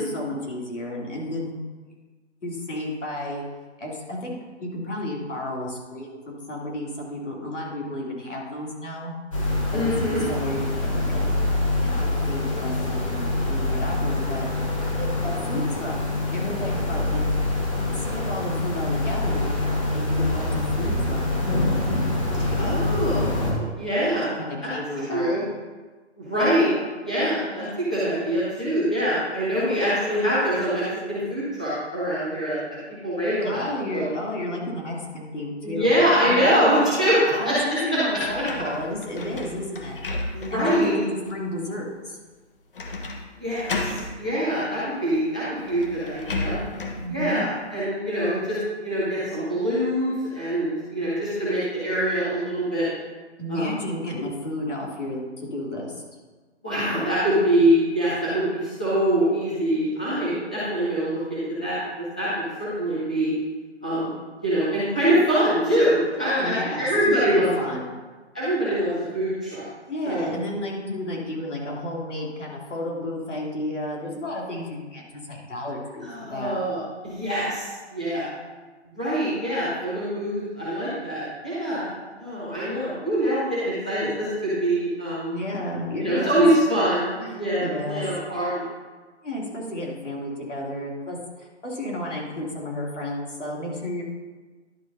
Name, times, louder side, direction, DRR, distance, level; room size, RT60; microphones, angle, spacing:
voice 1, 0.0-1.6 2.4-3.4 3.8-9.1 9.4-11.4 11.8-16.0 16.3-17.2 18.1-21.3 24.4-25.3 33.4-35.9 36.2-36.4 37.4-40.0 40.5-42.2 47.0-47.4 53.4-56.0 66.2-68.0 69.9-76.6 85.3-86.5 87.2-88.0 89.2-94.0, left 1 dB, 90° left, -3 dB, 2.8 m, -32 dB
sound 1, 9.3-23.5, left 2 dB, 30° left, 1.2 m, -25 dB
voice 2, 9.7-10.2 22.5-24.4 24.6-24.7 25.1-25.4 26.2-26.7 27.0-32.6 33.0-34.1 35.6-37.6 37.9-38.4 40.3-41.0 43.4-46.6 47.1-52.9 53.5-53.8 56.6-63.3 63.8-67.5 68.3-69.7 70.0-70.4 76.0-78.3 78.8-81.9 82.2-85.3 86.0-88.6, equal, 5° right, -11 dB, 0.6 m, -24 dB
sound 2, 38.2-40.7 41.2-41.3 42.7-43.2 43.5-44.1 45.1-45.2 45.6-47.1, left 2 dB, 50° left, 1.1 m, -32 dB
10.5 x 8.6 x 2.7 m, 1.3 s
hypercardioid pair, 170°, 35 cm